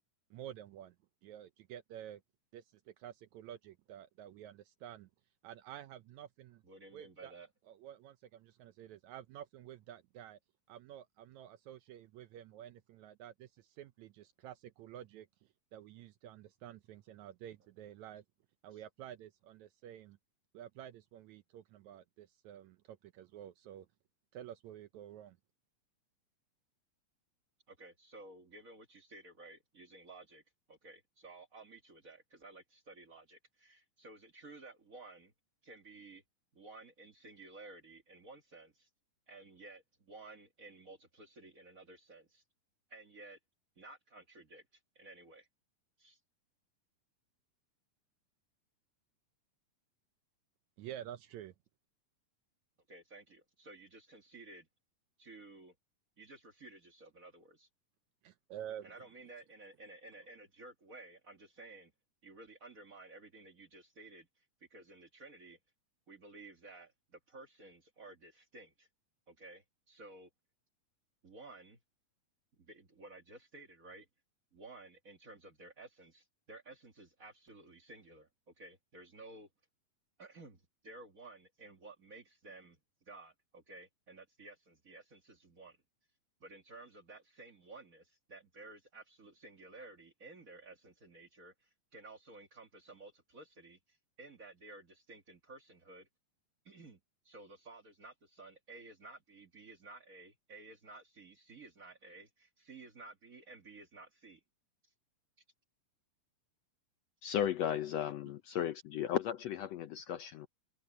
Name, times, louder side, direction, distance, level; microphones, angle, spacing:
voice 1, 0.3-1.0 1.2-2.2 2.5-5.1 5.4-6.6 6.9-7.3 7.7-10.4 10.7-15.3 15.7-18.2 18.6-20.2 20.5-23.9 24.3-25.4 50.8-51.5 58.2-58.9, right 11 dB, 75° right, 1.8 m, -50 dB
voice 2, 6.6-7.5 18.7-18.8 27.7-30.4 30.7-35.3 35.6-36.2 36.5-38.9 39.3-42.4 42.9-43.4 43.8-45.5 46.0-46.2 52.9-54.7 55.2-55.7 56.2-57.7 58.8-61.9 62.2-64.4 64.7-65.6 66.1-68.9 69.3-70.3 71.2-71.8 72.5-74.1 74.5-79.5 80.2-85.8 86.4-96.1 96.6-104.4 104.8-104.9, right 2 dB, 35° right, 1.4 m, -54 dB
voice 3, 107.2-110.5, left 10 dB, 85° left, 1.5 m, -35 dB
omnidirectional pair, 3.9 m